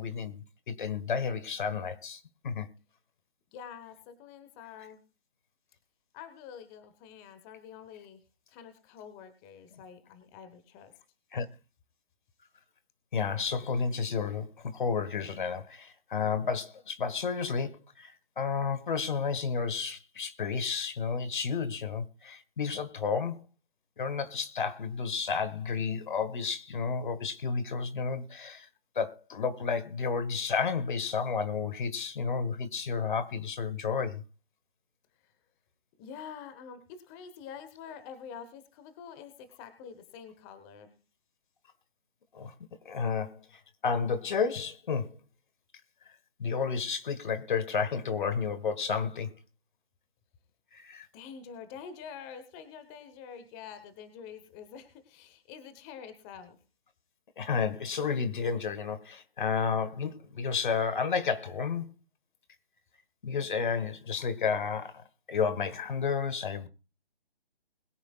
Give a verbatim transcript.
within within direct sunlight. Mhm. Yeah, succulents are are really good plants. Are the only kind of co-workers I, I ever trust. Yeah, succulents is your coworkers right now. Uh, but but seriously, uh, personalizing your s- space, you know, it's huge, you know, because at home you're not stuck with those sad gray office, you know, office cubicles, you know, that look like they were designed by someone who hits, you know, who hits your happiness or joy. Yeah, um, it's crazy. I swear every office cubicle is exactly the same color. Uh, and the chairs, hmm, they always squeak like they're trying to warn you about something. Danger, danger, stranger danger. Yeah, the danger is is, is the chair itself. And it's really danger, you know, uh, in- because uh, unlike at home, because uh, just like uh, you have my candles, I have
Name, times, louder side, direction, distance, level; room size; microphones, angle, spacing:
voice 1, 0.0-2.7 9.7-9.8 11.3-11.5 13.1-23.4 24.0-28.7 28.9-34.2 42.3-42.5 42.8-43.4 43.8-45.2 46.4-49.3 50.7-51.1 57.4-61.9 63.2-66.7, left 5 dB, 55° left, 1.5 m, -31 dB
voice 2, 3.5-5.0 6.1-8.2 8.5-10.9 36.0-41.0 51.1-56.6, left 7 dB, 15° left, 1.1 m, -47 dB
21.5 x 9.6 x 2.4 m
figure-of-eight pair, 150°, 29 cm